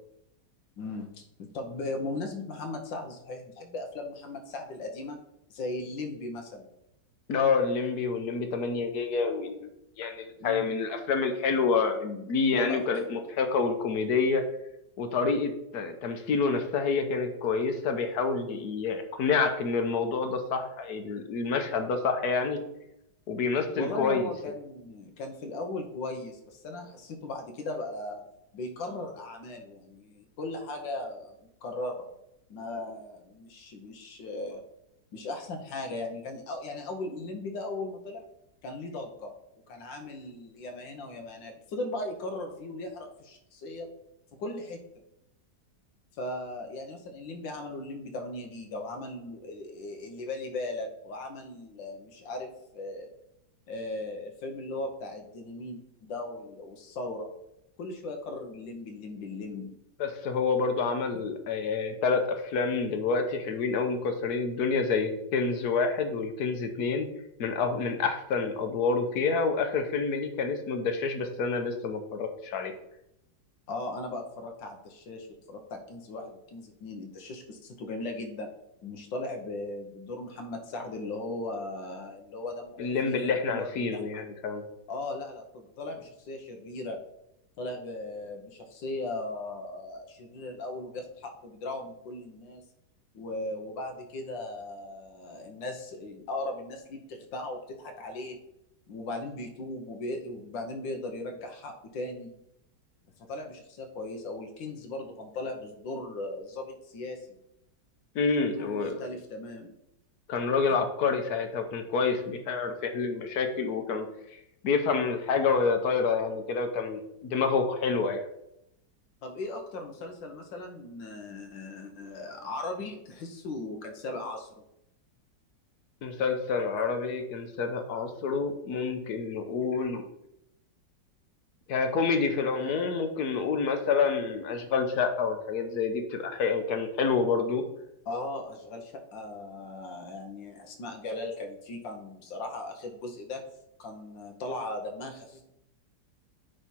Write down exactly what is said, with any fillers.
امم طب بمناسبة محمد سعد، صحيح بتحب أفلام محمد سعد القديمة زي الليمبي مثلا؟ اه، الليمبي والليمبي تمانية جيجا من يعني الحقيقة من الأفلام الحلوة ليه يعني، ولا وكانت مضحكة والكوميدية، وطريقة تمثيله نفسها هي كانت كويسة. بيحاول يقنعك إن الموضوع ده صح، المشهد ده صح يعني، وبيمثل والله هو كويس يعني. كان كان في الأول كويس، بس أنا حسيته بعد كده بقى بيكرر أعماله، يعني كل حاجة مكررة. ما مش مش مش أحسن حاجة يعني. كان أو يعني أول الليمبي ده أول ما طلع كان ليه ضجة، وكان عامل ياما هنا وياما هناك، فضل بقى يكرر فيه ويحرق في الشخصية في كل حتة. فيعني مثلا الليمبي عملوا الليمبي تمانية جيجا، وعمل اللي بالي بالك، وعمل مش عارف آه، الفيلم اللي هو بتاع الديناميت ده وال- والثورة. كل شوية يكرر الليمبي الليمبي الليمبي. بس هو برضو عمل آه، تلات أفلام دلوقتي حلوين أوي مكسرين الدنيا، زي الكنز واحد والكنز اتنين، من أو من أحسن أدواره فيها. وآخر فيلم ليه كان اسمه الدشاش، بس أنا لسه ما اتفرجتش عليه. اه انا بقى اتفرجت على الدشاش، واتفرجت على الكنز واحد والكنز اتنين. الدشاش قصته جميلة جدا، ومش طالع ب- بدور محمد سعد اللي هو اللي هو دمه الليمب اللي خفيف إحنا عارفينه وبيضحك. يعني، فاهم. اه لا لا، طالع بشخصية شريرة، طالع ب- بشخصية شريرة الأول، وبياخد حقه وبيدرعه من كل الناس. و- وبعد كده الناس أقرب الناس ليه بتخدعه وبتضحك عليه، وبعدين بيتوب وبي- وبعدين بيقدر يرجع حقه تاني. فطالع بشخصية كويسة. والكنز برضو كان طالع بدور ضابط سياسي، دور امم مختلف تمام. كان راجل عبقري ساعتها، وكان كويس بيعرف يحل المشاكل، وكان بيفهم الحاجة وهي طايرة يعني كده، وكان دماغه حلوة يعني. طب ايه اكتر مسلسل مثلا آه، عربي تحسه كان سابق عصره؟ مسلسل عربي كان سابق عصره، ممكن نقول ككوميدي في العموم، ممكن نقول مثلا أشغال شقة والحاجات زي دي، بتبقى حقيقة كان حلو برضو. اه اشغال شقة، يعني اسماء جلال كانت فيه، كان بصراحة اخر جزء ده كان طالعة دمها خفيف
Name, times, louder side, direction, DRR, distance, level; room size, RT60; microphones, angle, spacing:
voice 1, 0.8-5.2 5.5-6.7 10.4-10.7 12.5-12.8 23.8-28.2 28.5-32.1 32.5-34.6 35.1-38.2 38.6-39.3 39.7-43.9 44.4-44.8 46.2-53.1 53.7-57.3 57.8-59.7 73.7-78.5 78.8-82.8 83.0-83.2 83.5-84.2 84.9-87.0 87.6-92.6 93.1-98.4 98.9-102.3 103.3-107.2 108.5-109.7 119.2-124.6 129.7-129.8 138.1-143.4 143.8-145.4, left 2 dB, 90° left, 4 dB, 1.7 m, -38 dB
voice 2, 7.3-9.7 10.0-14.4 15.0-22.6 23.3-24.3 60.0-67.1 67.4-72.7 82.8-84.6 108.1-109.0 110.3-118.2 126.0-130.0 131.7-137.6, left 5 dB, 65° left, 6 dB, 1.3 m, -28 dB
9.3 x 3.3 x 4.4 m, 0.81 s
omnidirectional pair, 1.9 m